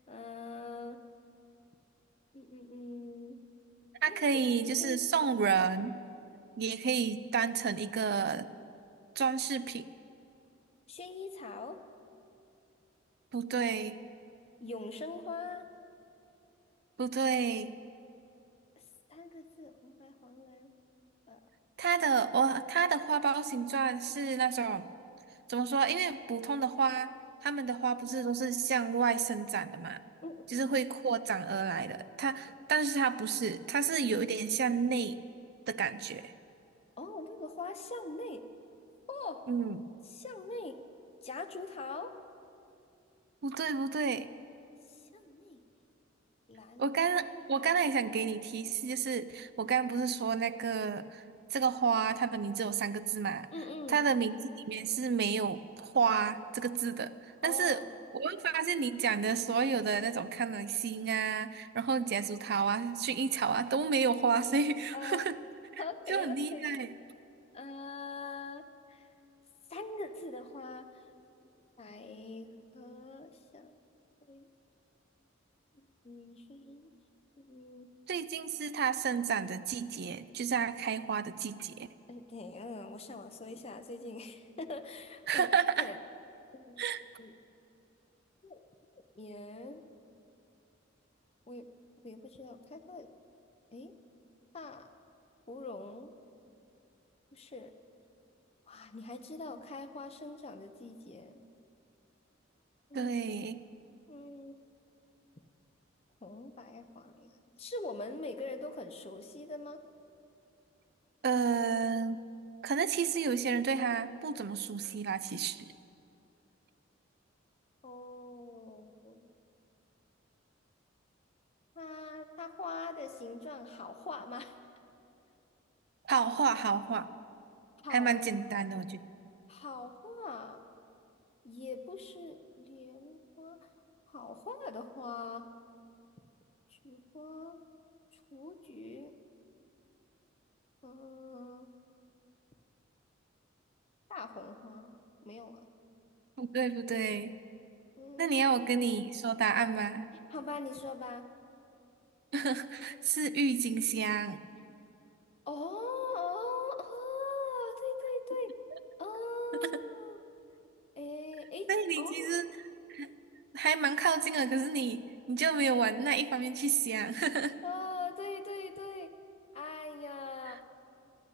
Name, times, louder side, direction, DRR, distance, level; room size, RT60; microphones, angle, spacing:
voice 1, 0.1-1.0 2.3-3.4 4.1-4.3 4.8-5.0 10.9-11.8 14.6-15.7 19.1-20.7 21.3-21.4 30.2-30.7 37.0-38.4 39.1-39.4 40.1-40.8 41.2-42.1 45.1-45.6 46.5-46.9 47.5-47.7 53.5-54.0 57.4-58.0 64.9-65.3 65.8-66.7 67.5-69.0 69.7-71.0 71.8-73.8 74.3-74.5 75.7-76.9 77.4-77.9 82.1-85.5 85.8-86.0 86.5-86.8 87.2-87.3 88.4-88.6 89.2-89.8 91.5-91.6 92.0-93.1 93.7-93.9 94.5-94.9 95.5-96.1 97.3-97.7 98.7-101.4 102.9-103.1 104.1-104.6 106.2-107.3 107.6-109.8 117.8-119.3 121.8-124.5 127.8-128.1 129.5-130.6 131.4-133.7 134.1-135.5 136.8-137.6 138.3-139.1 140.8-141.7 144.1-144.9 145.3-145.7 148.0-148.4 150.3-151.2 155.5-158.5 159.0-160.2 161.0-161.7 162.0-162.4 167.6-169.1 169.5-170.6, left 3 dB, 30° left, 7 dB, 0.7 m, -42 dB
voice 2, 4.0-6.0 6.6-8.5 9.2-9.9 13.3-14.0 17.0-17.8 21.8-24.9 25.5-27.1 27.4-30.0 30.5-35.2 35.7-36.3 39.5-39.8 43.4-44.3 46.8-51.2 51.5-53.5 53.9-57.8 58.1-65.4 66.1-66.9 78.1-81.9 85.3-85.9 86.8-87.0 102.9-103.6 111.2-112.2 112.6-115.7 126.1-127.1 127.9-129.0 146.4-147.4 148.2-150.1 152.3-154.4 159.6-159.8 161.7-162.5 162.9-163.1 163.5-165.0 165.3-167.6, right 6 dB, 55° right, 15 dB, 0.5 m, -30 dB
13.0 x 9.2 x 9.4 m, 2.7 s
head